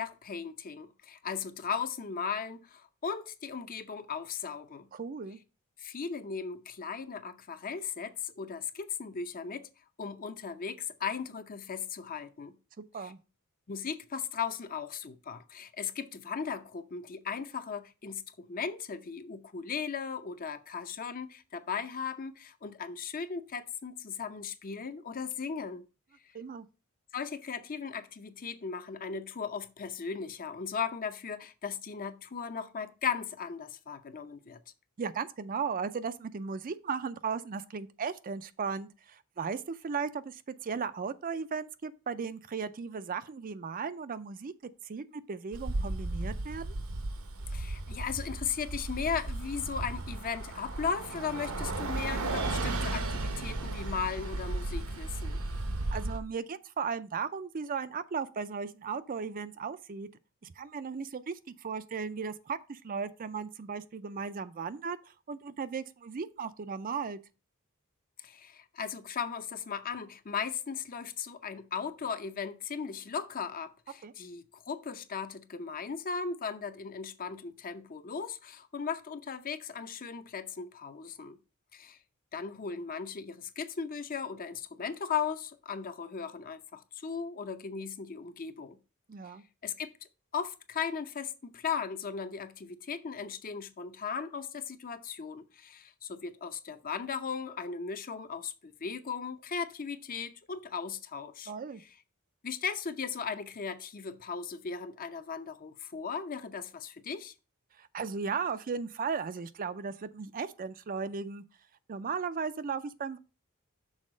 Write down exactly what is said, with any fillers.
Painting, also draußen malen und die Umgebung aufsaugen. Cool. Viele nehmen kleine Aquarellsets oder Skizzenbücher mit, um unterwegs Eindrücke festzuhalten. Super. Musik passt draußen auch super. Es gibt Wandergruppen, die einfache Instrumente wie Ukulele oder Cajon dabei haben und an schönen Plätzen zusammen spielen oder singen. Prima. Solche kreativen Aktivitäten machen eine Tour oft persönlicher und sorgen dafür, dass die Natur nochmal ganz anders wahrgenommen wird. Ja, ganz genau. Also das mit dem Musikmachen draußen, das klingt echt entspannt. Weißt du vielleicht, ob es spezielle Outdoor-Events gibt, bei denen kreative Sachen wie Malen oder Musik gezielt mit Bewegung kombiniert werden? Ja, also interessiert dich mehr, wie so ein Event abläuft oder möchtest du mehr über bestimmte Aktivitäten wie Malen oder Musik wissen? Also mir geht es vor allem darum, wie so ein Ablauf bei solchen Outdoor-Events aussieht. Ich kann mir noch nicht so richtig vorstellen, wie das praktisch läuft, wenn man zum Beispiel gemeinsam wandert und unterwegs Musik macht oder malt. Also schauen wir uns das mal an. Meistens läuft so ein Outdoor-Event ziemlich locker ab. Okay. Die Gruppe startet gemeinsam, wandert in entspanntem Tempo los und macht unterwegs an schönen Plätzen Pausen. Dann holen manche ihre Skizzenbücher oder Instrumente raus, andere hören einfach zu oder genießen die Umgebung. Ja. Es gibt oft keinen festen Plan, sondern die Aktivitäten entstehen spontan aus der Situation. So wird aus der Wanderung eine Mischung aus Bewegung, Kreativität und Austausch. Toll. Wie stellst du dir so eine kreative Pause während einer Wanderung vor? Wäre das was für dich? Also ja, auf jeden Fall. Also ich glaube, das wird mich echt entschleunigen. Normalerweise laufe ich beim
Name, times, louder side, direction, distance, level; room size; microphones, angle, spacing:
voice 1, 0.0-4.9 5.8-9.7 10.0-12.5 13.0-13.1 13.7-25.8 27.1-34.6 47.5-55.4 68.2-81.4 81.7-82.0 82.3-88.8 89.6-89.9 90.3-101.5 102.4-107.3, left 6 dB, 40° left, 0.6 m, -37 dB
voice 2, 4.9-5.4 12.8-13.2 26.3-26.7 35.0-46.7 55.9-60.1 60.4-67.2 74.0-74.1 89.1-89.4 101.5-101.8 107.8-111.4 111.9-113.2, right 5 dB, 40° right, 0.4 m, -36 dB
Bus, 45.5-56.2, right 2 dB, 70° right, 1.0 m, -35 dB
6.4 x 4.1 x 6.2 m
head